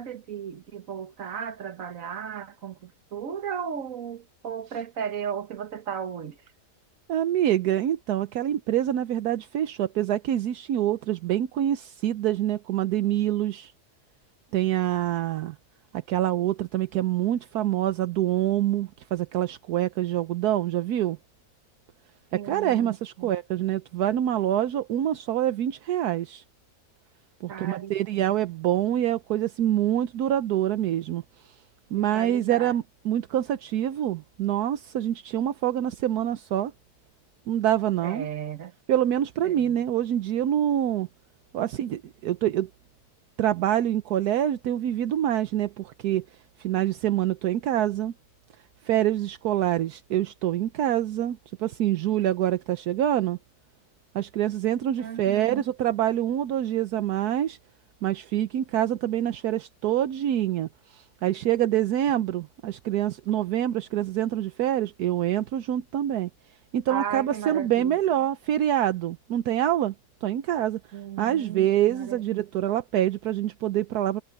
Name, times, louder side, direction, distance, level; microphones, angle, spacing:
voice 1, 0.0-6.4 22.3-23.3 27.5-28.3 31.9-32.7 38.0-38.7 39.4-39.8 55.0-55.7 66.9-68.0 70.9-72.4, right 8 dB, 55° right, 1.6 m, -35 dB
voice 2, 7.1-13.7 14.5-15.5 16.1-21.2 22.3-26.4 27.4-31.2 31.9-36.7 37.5-38.3 38.9-41.1 41.5-42.7 43.4-46.2 46.6-48.1 48.8-53.4 54.1-57.6 58.0-66.3 66.7-69.9 70.2-70.8 71.2-74.2, right 11 dB, 75° right, 1.3 m, -26 dB
omnidirectional pair, 1.7 m